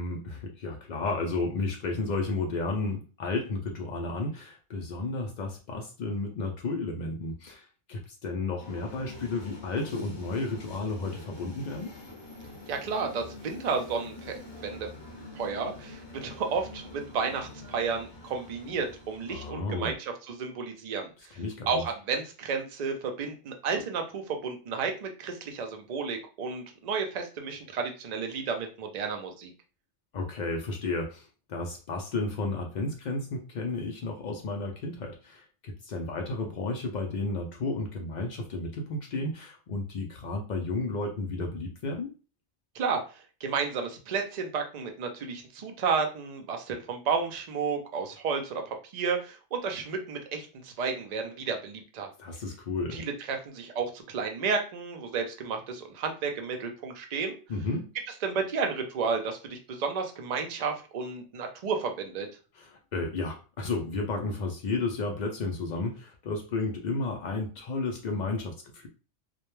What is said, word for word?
Hm, ja klar, also mich sprechen solche modernen, alten Rituale an, besonders das Basteln mit Naturelementen. Gibt es denn noch mehr Beispiele, wie alte und neue Rituale heute verbunden werden? Ja klar, das Wintersonnenwendefeuer wird oft mit Weihnachtsfeiern kombiniert, um Licht und Oh, Gemeinschaft zu symbolisieren. das kenne ich gar Auch nicht. Adventskränze verbinden alte Naturverbundenheit mit christlicher Symbolik und neue Feste mischen traditionelle Lieder mit moderner Musik. Okay, verstehe. Das Basteln von Adventskränzen kenne ich noch aus meiner Kindheit. Gibt es denn weitere Bräuche, bei denen Natur und Gemeinschaft im Mittelpunkt stehen und die gerade bei jungen Leuten wieder beliebt werden? Klar, gemeinsames Plätzchenbacken mit natürlichen Zutaten, Basteln vom Baumschmuck aus Holz oder Papier und das Schmücken mit echten Zweigen werden wieder beliebter. Das ist cool. Viele treffen sich auch zu kleinen Märkten, wo Selbstgemachtes und Handwerk im Mittelpunkt stehen. Mhm. Gibt es denn bei dir ein Ritual, das für dich besonders Gemeinschaft und Natur verbindet? Äh, ja, also wir backen fast jedes Jahr Plätzchen zusammen. Das bringt immer ein tolles Gemeinschaftsgefühl.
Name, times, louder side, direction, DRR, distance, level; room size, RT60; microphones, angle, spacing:
voice 1, 0.0-11.9 19.3-19.9 21.3-21.8 30.1-42.1 52.2-53.0 57.5-57.9 62.5-68.9, left 3 dB, 80° left, 1 dB, 0.4 m, -32 dB
sound 1, 8.6-19.5, left 2 dB, 30° left, 0.5 m, -46 dB
voice 2, 12.7-14.9 15.3-21.3 21.7-29.5 42.7-52.1 52.9-57.4 58.2-62.3, right 5 dB, 60° right, 4 dB, 0.4 m, -32 dB
2.2 x 2.1 x 3.0 m, 0.34 s
omnidirectional pair, 1.3 m